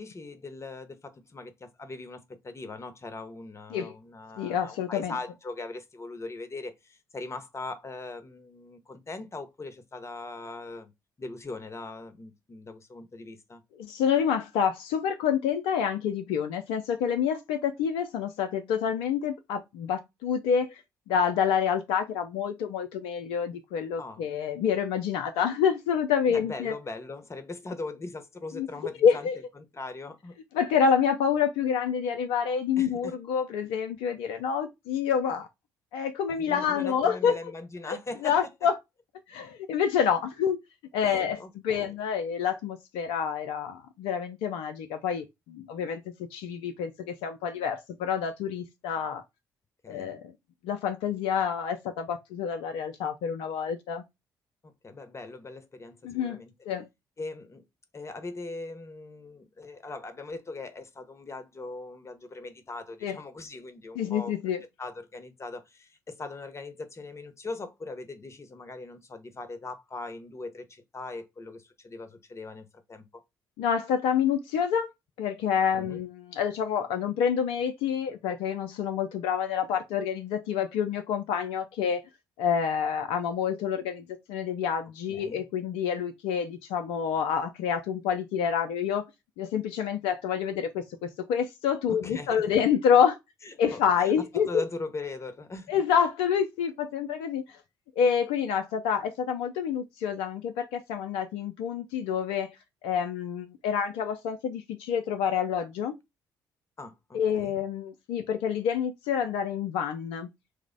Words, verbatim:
Dici del del fatto insomma che ti as avevi un'aspettativa, no, c'era un Sì, un sì, un assolutamente. paesaggio che avresti voluto rivedere. Sei rimasta, ehm, contenta oppure c'è stata delusione da mhmm, da questo punto di vista? Sono rimasta super contenta e anche di più, nel senso che le mie aspettative sono state totalmente abbattute da dalla realtà che era molto, molto meglio di quello Ah. che mi ero immaginata, Beh, bello, assolutamente. bello. Sarebbe stato disastroso e Mh, sì. traumatizzante il contrario. Infatti era la mia paura più grande di arrivare a Edimburgo, per esempio, e dire: "No, oddio, ma è come Non non è Milano." come me la immagina Esatto. Invece no, è è Okay. stupenda e l'atmosfera era veramente magica. Poi, mhmm, ovviamente se ci vivi penso che sia un po' diverso, però da turista, Okay. ehm, la fantasia è stata battuta dalla realtà per una volta. Okay, beh, bello, bella esperienza Mh-mh, sicuramente. sì. Ehm, ehm, avete mhmm, ehm, allora abbiamo detto che è stato un viaggio un viaggio premeditato, Sì. diciamo così, quindi un Sì, sì, po' sì, sì. progettato, organizzato. È stata un'organizzazione minuziosa oppure avete deciso magari, non so, di fare tappa in due, tre città e quello che succedeva, succedeva nel frattempo? No, è stata minuziosa perché, Mh-mh. mhmm, ehm, diciamo, non prendo meriti perché io non sono molto brava nella parte organizzativa, è più il mio compagno che, ehm, ama molto l'organizzazione dei viaggi Okay. e quindi è lui che, diciamo, ha ha creato un po' l'itinerario. Io gli ho semplicemente detto: "Voglio vedere questo, questo, questo, tu Okay. buttalo dentro e O ha fai." fatto da tour operator. Esatto, lui sì, fa sempre così. E quindi no, è stata è stata molto minuziosa, anche perché siamo andati in punti dove, ehm, era anche abbastanza difficile trovare alloggio. Ah, okay. Ehm, sì, perché l'idea inizio era andare in van.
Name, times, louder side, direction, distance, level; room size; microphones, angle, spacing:
voice 1, 0.0-10.9 11.2-13.6 24.0-24.3 26.3-29.3 29.6-30.4 32.8-33.2 36.3-38.4 41.0-41.9 49.8-50.2 54.6-56.5 57.2-57.7 57.9-64.3 64.8-73.2 75.8-76.0 85.1-85.4 91.9-92.4 93.4-95.7 106.8-107.6, left 3 dB, 30° left, 0.7 m, -40 dB
voice 2, 4.4-5.1 13.8-20.8 21.1-26.7 28.5-28.7 29.0-29.4 30.5-35.5 35.9-37.4 37.9-38.0 38.2-38.7 39.3-40.6 40.9-41.4 41.6-46.0 46.3-49.2 49.9-50.3 50.6-54.0 56.0-56.4 56.7-56.9 63.0-63.2 64.0-64.6 73.6-74.9 75.2-82.0 82.4-89.1 89.4-93.2 93.6-94.6 95.7-97.6 98.0-102.5 102.8-106.0 107.1-110.3, left 7 dB, 70° left, 0.4 m, -27 dB
3.1 x 2.0 x 3.7 m
hypercardioid pair, 45°, 10 cm